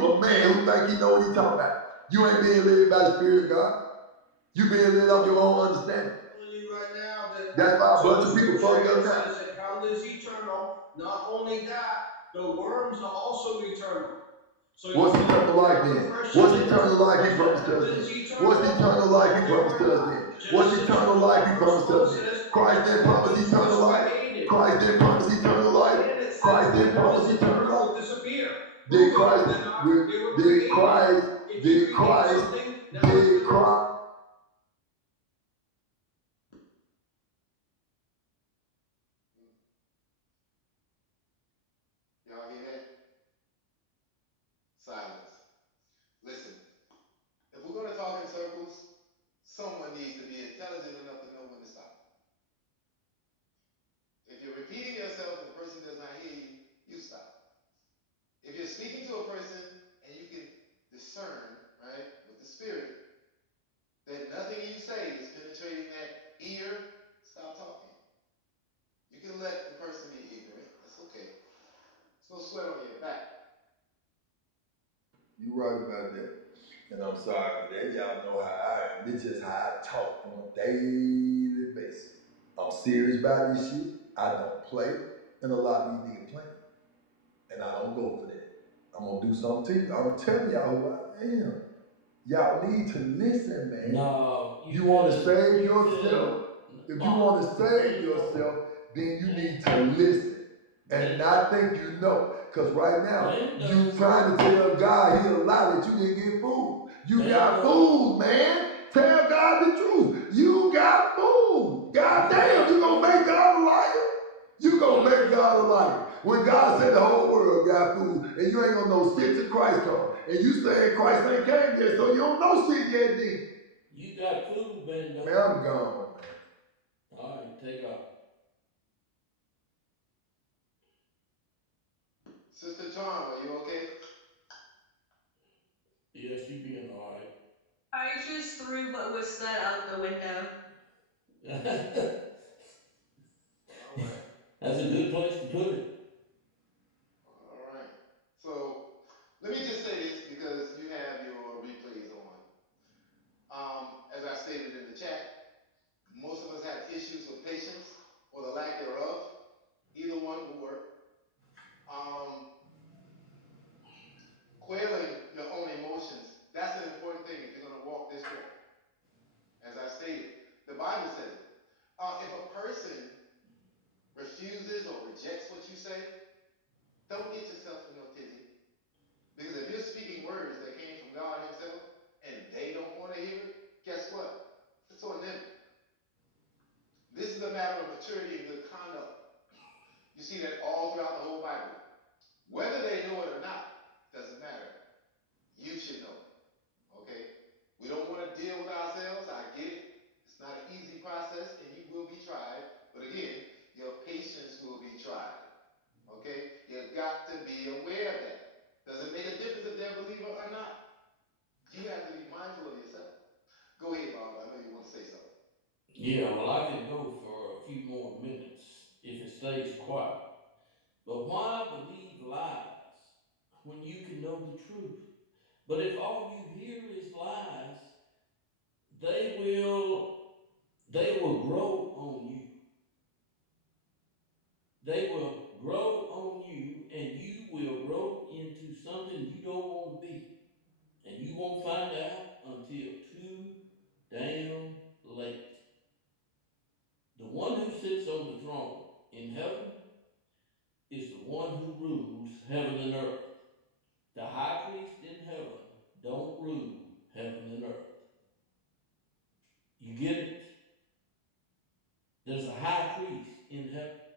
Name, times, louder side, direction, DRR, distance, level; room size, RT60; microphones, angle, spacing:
voice 1, 0.0-1.7 2.1-3.7 4.5-6.1 7.5-9.2 14.9-16.0 16.3-18.1 18.4-22.2 22.5-24.1 24.5-26.0 26.4-27.9 28.9-29.4 29.8-30.0 30.4-31.2 31.6-32.4 33.0-33.8 75.4-76.2 76.9-81.9 82.6-83.9 84.2-85.0 85.4-86.5 87.5-88.4 88.9-91.5 92.3-93.9 94.7-96.3 96.9-98.5 98.9-100.4 100.9-102.3 102.5-103.3 103.6-114.1 114.6-123.4 125.2-126.3, right 3 dB, 70° right, -1 dB, 0.8 m, -23 dB
voice 2, 6.3-7.4 7.7-9.3 9.6-10.6 10.9-12.0 12.3-14.1 14.8-15.4 15.6-16.8 17.2-18.7 19.1-20.1 20.4-22.4 22.7-24.4 24.9-25.3 25.9-28.5 28.9-30.9 31.5-33.5, left 2 dB, 50° left, -8 dB, 1.5 m, -32 dB
voice 3, 42.3-42.8 44.8-45.3 46.2-46.5 47.5-48.8 49.4-51.9 54.3-56.5 56.9-57.2 58.4-59.7 60.0-60.5 60.9-62.0 62.4-62.9 64.1-66.1 66.4-66.8 67.4-67.9 69.1-71.9 72.3-73.2 132.5-134.1 143.7-144.2 147.2-147.9 148.4-148.7 149.0-149.1 149.4-152.4 153.5-155.2 156.1-158.0 158.3-159.3 159.9-160.8 161.9-162.4 164.6-168.4 169.6-170.3 170.7-171.4 172.0-173.1 174.1-176.1 177.1-178.4 179.4-181.8 182.2-183.5 183.8-184.3 185.0-185.4 187.1-189.0 189.5-189.6 190.1-191.7 192.5-193.6 194.1-194.7 195.5-196.2 196.9-197.2 197.8-199.8 200.4-202.6 202.9-205.4 206.1-208.4 208.9-210.7 211.7-213.1 213.5-215.2, left 1 dB, 35° left, -7 dB, 0.5 m, -40 dB
voice 4, 93.8-96.3 96.7-97.3 97.7-98.3 99.2-99.9 100.9-101.4 103.2-104.0 107.1-107.7 112.1-113.2 114.7-115.5 116.3-117.1 123.9-125.4 127.1-128.0 136.1-137.3 141.4-142.7 143.7-144.1 144.6-145.8 161.6-161.7 162.8-164.3 189.5-189.8 215.9-220.2 221.1-222.8 223.6-224.9 225.7-227.8 228.9-230.0 230.9-232.5 234.8-240.2 241.0-243.6 244.1-244.8 245.0-245.4 247.2-248.8 249.1-249.8 250.9-253.1 254.1-255.6 256.0-256.8 257.1-257.8 259.8-260.5 262.3-263.8, equal, 15° right, -9 dB, 0.6 m, -35 dB
voice 5, 137.9-140.6, left 1 dB, 80° left, -4 dB, 1.2 m, -34 dB
3.0 x 2.7 x 2.4 m, 0.95 s
omnidirectional pair, 1.3 m